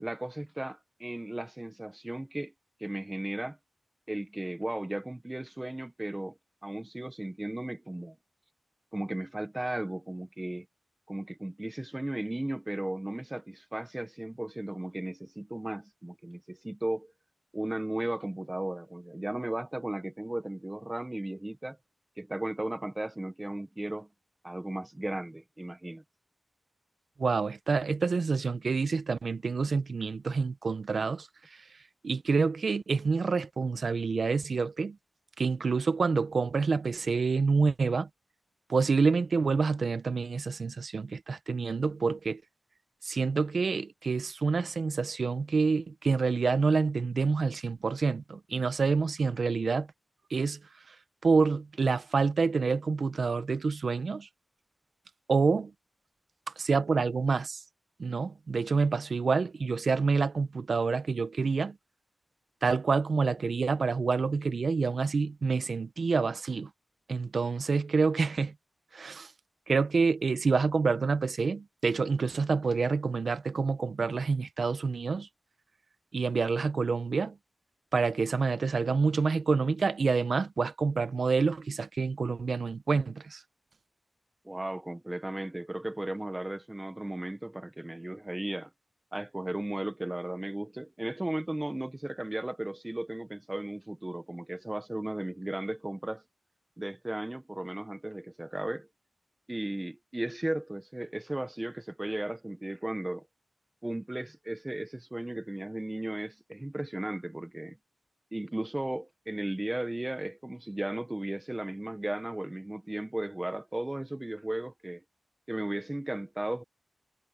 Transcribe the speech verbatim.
La cosa está en la sensación que, que me genera el que, wow, ya cumplí el sueño, pero aún sigo sintiéndome como, como que me falta algo, como que, como que cumplí ese sueño de niño, pero no me satisface al cien por ciento, como que necesito más, como que necesito una nueva computadora. Como que ya no me basta con la que tengo de treinta y dos RAM, mi viejita, que está conectada a una pantalla, sino que aún quiero algo más grande, imagínate. Wow, esta, esta sensación que dices, también tengo sentimientos encontrados y creo que es mi responsabilidad decirte que incluso cuando compres la P C nueva, posiblemente vuelvas a tener también esa sensación que estás teniendo porque siento que, que es una sensación que, que en realidad no la entendemos al cien por ciento y no sabemos si en realidad es por la falta de tener el computador de tus sueños o sea por algo más, ¿no? De hecho me pasó igual y yo sí armé la computadora que yo quería, tal cual como la quería para jugar lo que quería y aún así me sentía vacío. Entonces creo que, creo que eh, si vas a comprarte una P C, de hecho incluso hasta podría recomendarte cómo comprarlas en Estados Unidos y enviarlas a Colombia para que de esa manera te salga mucho más económica y además puedas comprar modelos quizás que en Colombia no encuentres. Wow, completamente. Creo que podríamos hablar de eso en otro momento para que me ayudes ahí a, a escoger un modelo que la verdad me guste. En este momento no, no quisiera cambiarla, pero sí lo tengo pensado en un futuro, como que esa va a ser una de mis grandes compras de este año, por lo menos antes de que se acabe. Y, y es cierto, ese, ese vacío que se puede llegar a sentir cuando cumples ese, ese sueño que tenías de niño es, es impresionante porque incluso en el día a día es como si ya no tuviese las mismas ganas o el mismo tiempo de jugar a todos esos videojuegos que, que me hubiese encantado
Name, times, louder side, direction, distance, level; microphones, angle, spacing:
voice 1, 0.0-2.5 2.8-3.6 4.1-6.4 6.6-8.1 8.9-10.6 11.1-17.1 17.5-21.8 22.2-24.1 24.4-26.0 84.4-88.7 89.1-96.2 96.8-98.9 99.5-103.3 103.8-107.8 108.3-115.0 115.5-116.6, right 1 dB, 15° right, 1.1 m, -35 dB
voice 2, 27.2-31.3 32.0-35.0 35.4-38.1 38.7-42.4 43.0-49.9 50.3-50.6 51.2-54.3 55.3-55.7 56.6-57.6 58.0-61.8 62.6-66.7 67.1-68.5 68.9-69.3 69.7-75.3 76.1-77.3 77.9-83.4, right 4 dB, 60° right, 1.0 m, -27 dB
wide cardioid pair, 135°, 0 cm